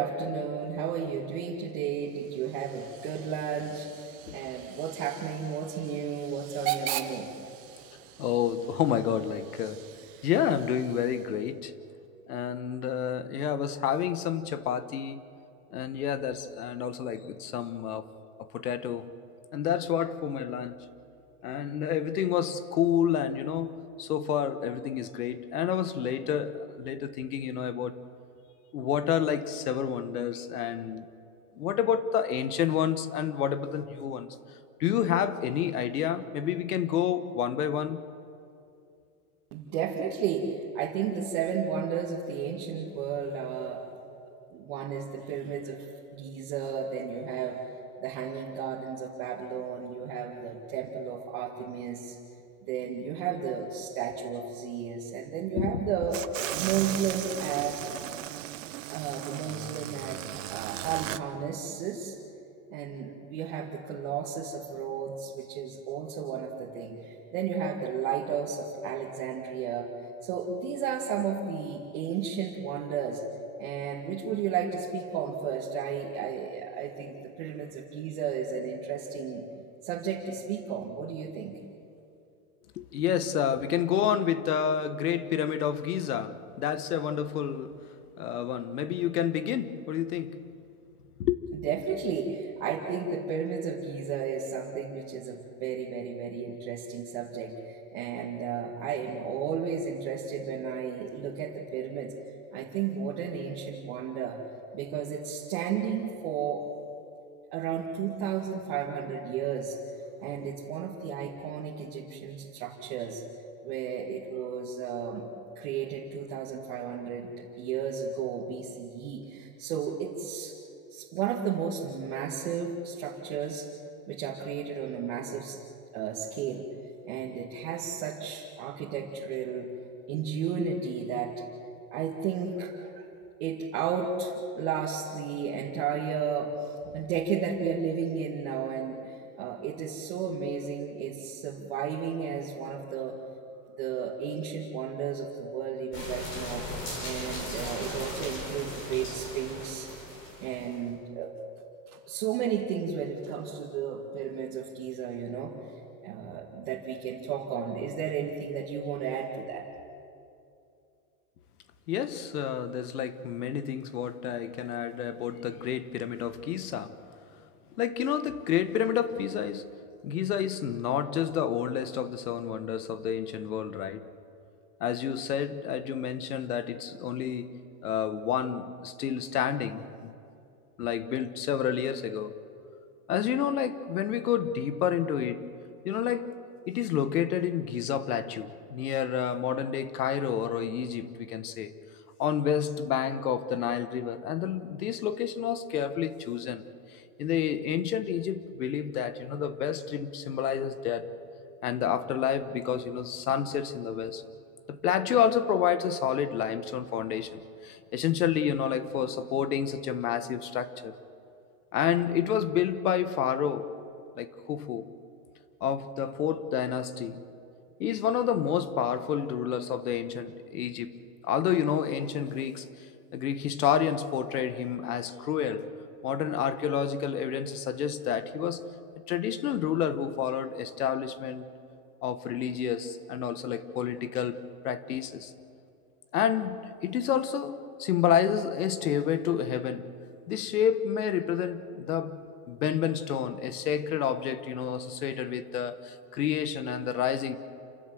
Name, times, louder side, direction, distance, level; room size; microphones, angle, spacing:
voice 1, 0.0-3.9 4.3-7.3 39.5-43.8 44.5-45.9 46.1-47.6 48.0-52.2 52.6-56.2 56.6-57.9 58.9-62.2 62.7-69.9 70.2-73.2 73.6-79.4 79.8-81.6 91.5-102.1 102.5-104.4 104.7-106.7 107.5-109.8 110.2-113.2 113.6-115.3 115.6-120.5 120.9-123.7 124.1-125.6 125.9-126.7 127.0-129.7 130.1-131.4 131.9-133.1 133.4-143.2 143.8-146.7 147.0-149.9 150.4-151.3 151.9-155.6 156.0-159.6, right 7 dB, 40° right, 2.1 m, -33 dB
Hiss / Train / Alarm, 1.9-11.6, right 11 dB, 20° right, 0.6 m, -40 dB
voice 2, 8.2-9.8 10.2-11.7 12.3-15.2 15.7-18.1 18.5-19.1 19.5-20.8 21.4-28.0 28.7-31.1 31.5-34.3 34.8-38.0 55.6-55.8 82.8-87.8 88.2-90.4 91.2-91.4 161.9-167.0 167.8-169.7 170.0-174.1 174.8-180.1 180.8-182.3 183.1-185.5 185.8-186.4 186.7-191.7 192.2-196.6 196.9-201.1 201.6-204.2 204.7-210.9 211.7-213.7 214.1-214.9 215.6-217.2 217.8-222.7 223.1-225.7 226.0-228.7 229.1-231.5 232.0-235.3 236.1-239.9 240.3-247.4, left 9 dB, 85° left, 1.5 m, -29 dB
sound 1, 56.1-61.2, right 15 dB, 60° right, 0.8 m, -36 dB
sound 2, 145.9-150.8, left 1 dB, 25° left, 5.8 m, -38 dB
28.5 x 16.0 x 7.8 m
supercardioid pair, 175°, 44 cm